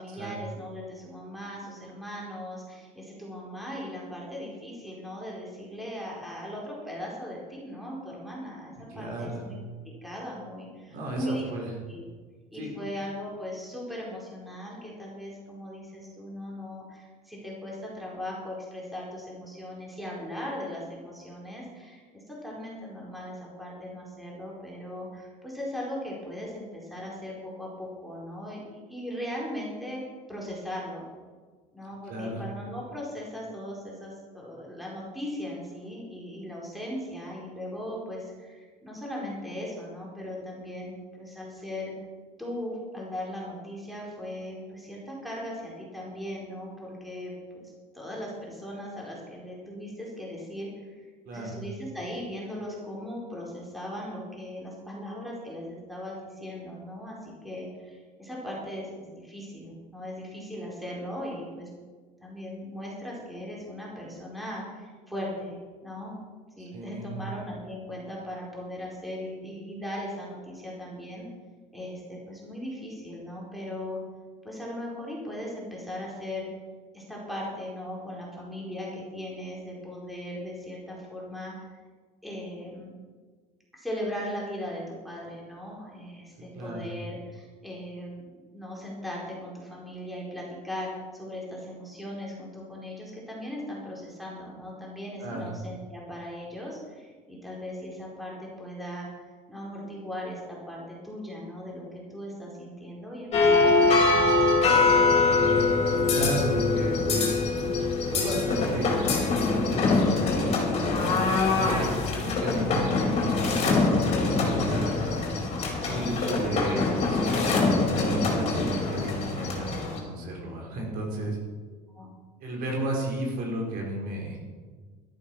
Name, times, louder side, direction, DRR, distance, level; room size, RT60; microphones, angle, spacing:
voice 1, 0.0-9.6 10.0-11.5 11.9-12.1 12.5-30.0 30.3-31.1 31.7-41.9 42.4-51.0 51.3-61.7 62.2-65.6 65.8-66.1 66.6-71.3 71.7-74.0 74.4-76.5 76.9-81.8 82.2-82.9 83.7-105.1 115.9-116.2 121.9-122.1, left 1 dB, ahead, -4 dB, 4.6 m, -38 dB
voice 2, 8.8-9.4 10.9-11.7 12.5-12.7 32.1-32.4 51.3-51.5 66.7-67.2 86.5-86.9 95.2-95.5 105.9-107.4 108.1-110.6 111.6-115.2 115.9-121.4 122.4-124.4, right 1 dB, 60° right, -1 dB, 5.2 m, -33 dB
sound 1, 103.3-120.0, left 3 dB, 40° left, 4.4 m, -24 dB
13.5 x 13.0 x 6.4 m, 1.5 s
cardioid pair, 145°, 17 cm